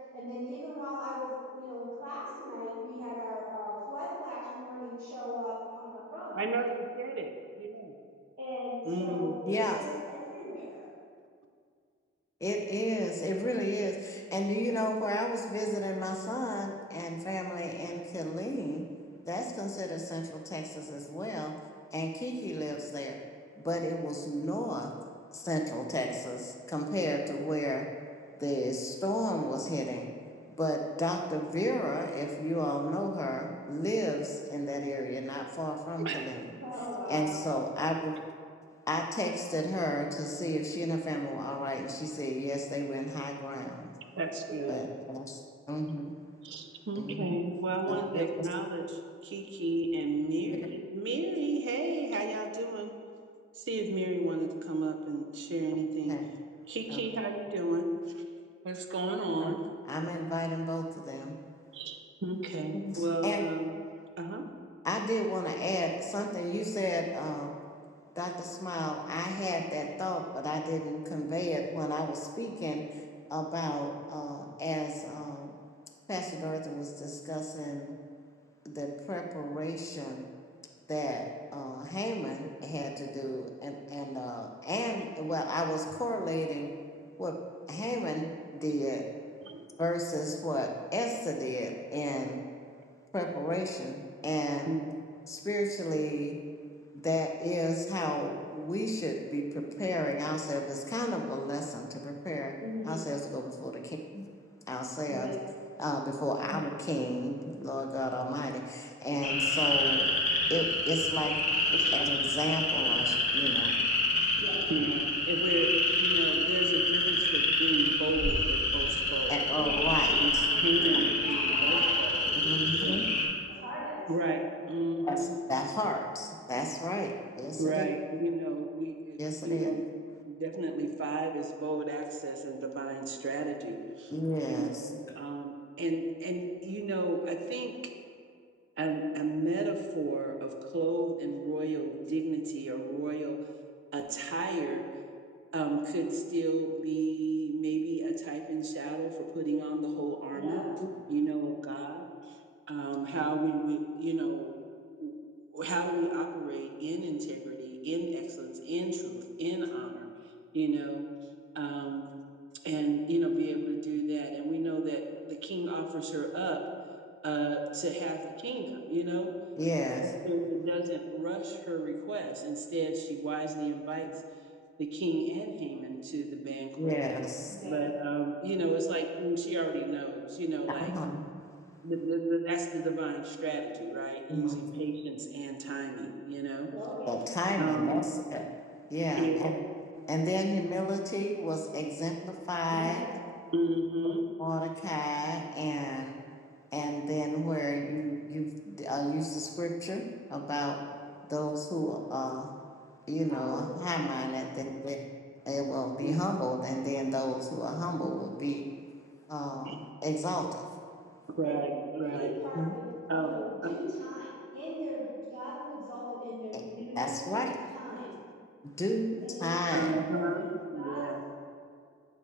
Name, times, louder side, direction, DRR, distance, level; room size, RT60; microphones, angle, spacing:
voice 1, 0.1-6.4 8.4-10.9 36.6-37.3 44.5-44.7 102.6-102.9 105.1-105.3 114.4-114.6 119.6-119.8 120.2-122.7 123.5-125.2 150.3-150.6 177.5-177.8 186.7-187.2 192.7-193.0 200.9-201.0 203.3-204.0 211.4-211.7 212.1-212.9 213.1-217.3 217.7-218.2 219.2-219.8 220.0-220.5 220.7-221.0, equal, 45° right, -11 dB, 1.5 m, -39 dB
voice 2, 6.3-7.3 7.6-7.9 8.8-9.3 36.0-36.3 44.2-44.9 46.4-52.9 53.6-56.2 56.7-57.9 58.6-59.6 61.7-63.8 64.2-64.5 89.5-89.7 94.7-94.8 111.7-111.9 113.5-113.6 114.7-119.4 120.2-122.2 122.7-123.0 124.1-125.3 127.6-129.2 129.4-134.1 134.5-137.7 138.8-143.4 143.9-144.8 145.5-150.6 151.1-152.0 152.7-154.6 155.0-155.1 155.5-160.1 160.5-161.0 161.5-162.2 162.6-166.6 167.2-169.3 170.0-174.1 174.8-177.0 177.6-180.9 181.8-186.7 187.6-188.0 189.2-189.6 193.5-194.2 206.0-206.2 209.6-209.8 211.3-212.3 213.1-213.3 213.6-213.7 219.7-220.5 220.7-221.2, right 2 dB, 70° right, 5 dB, 0.5 m, -33 dB
voice 3, 9.5-9.8 12.4-18.9 19.3-21.5 21.9-23.2 23.6-24.9 25.3-27.9 28.4-30.1 30.5-36.5 37.1-38.1 38.9-44.0 44.7-45.4 45.7-46.1 47.0-47.4 47.9-48.5 56.1-56.3 56.9-57.0 59.4-59.5 59.9-61.4 62.7-63.4 64.8-67.5 68.2-73.0 73.3-75.6 76.1-77.9 78.6-80.3 80.9-86.7 87.2-87.4 87.7-89.1 89.8-92.4 93.1-94.8 95.3-96.4 96.9-102.6 102.8-104.3 104.7-105.3 105.8-110.1 110.5-111.4 111.9-113.9 119.3-120.5 120.8-121.0 122.4-123.0 125.1-125.2 125.5-127.9 129.2-129.7 134.1-134.9 169.6-170.0 176.8-177.6 180.9-181.2 184.3-184.6 187.1-188.0 188.3-188.4 188.9-189.5 190.1-193.1 194.4-196.2 196.7-200.8 201.3-202.5 203.1-205.0 205.5-208.6 209.3-210.6 212.5-212.8 216.5-216.6 217.0-217.5 218.6-220.1, equal, 15° left, 2 dB, 0.4 m, -33 dB
sound 1, 109.2-123.2, left 2 dB, 40° left, 0.8 m, -28 dB
8.3 x 4.2 x 3.3 m, 2.1 s
head